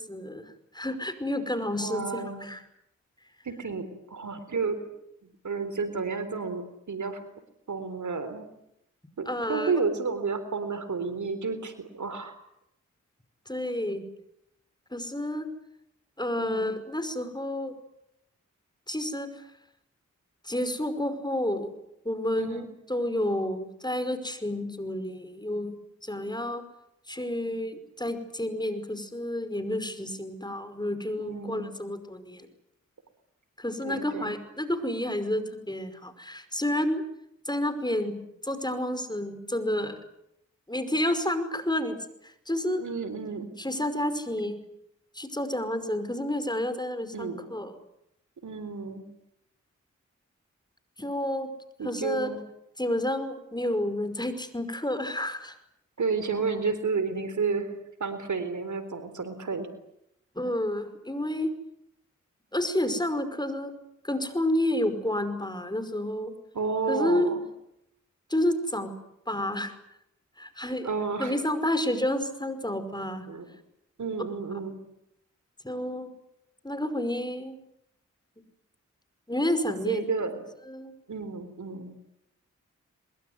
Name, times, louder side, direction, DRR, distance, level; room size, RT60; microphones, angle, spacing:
voice 1, 0.0-2.6 9.3-9.7 13.5-14.0 14.9-15.5 16.2-17.8 18.9-19.5 20.4-21.7 22.1-26.6 27.1-32.5 33.6-37.0 37.5-39.9 40.7-42.0 42.2-42.8 43.6-44.6 45.1-47.7 51.0-51.5 51.8-52.3 52.8-55.6 60.4-61.5 62.5-63.7 64.0-66.3 66.9-67.3 68.3-68.9 69.3-69.7 70.4-70.9 71.2-73.3 75.6-76.1 76.6-77.6 79.3-80.1 80.7-80.9, left 1 dB, 15° left, 11 dB, 5.4 m, -30 dB
voice 2, 1.8-2.5 3.5-4.8 5.2-7.2 7.7-8.5 9.2-12.3 16.4-16.7 22.4-22.7 31.2-31.7 33.8-34.4 42.8-43.5 47.1-47.4 48.4-49.1 51.8-52.4 56.0-57.7 58.0-59.7 66.5-67.4 70.8-71.3 73.3-73.5 74.0-74.8 79.8-80.4 81.1-81.9, right 4 dB, 70° right, 11 dB, 3.8 m, -31 dB
23.0 x 23.0 x 9.6 m, 0.80 s
cardioid pair, 40°, 31 cm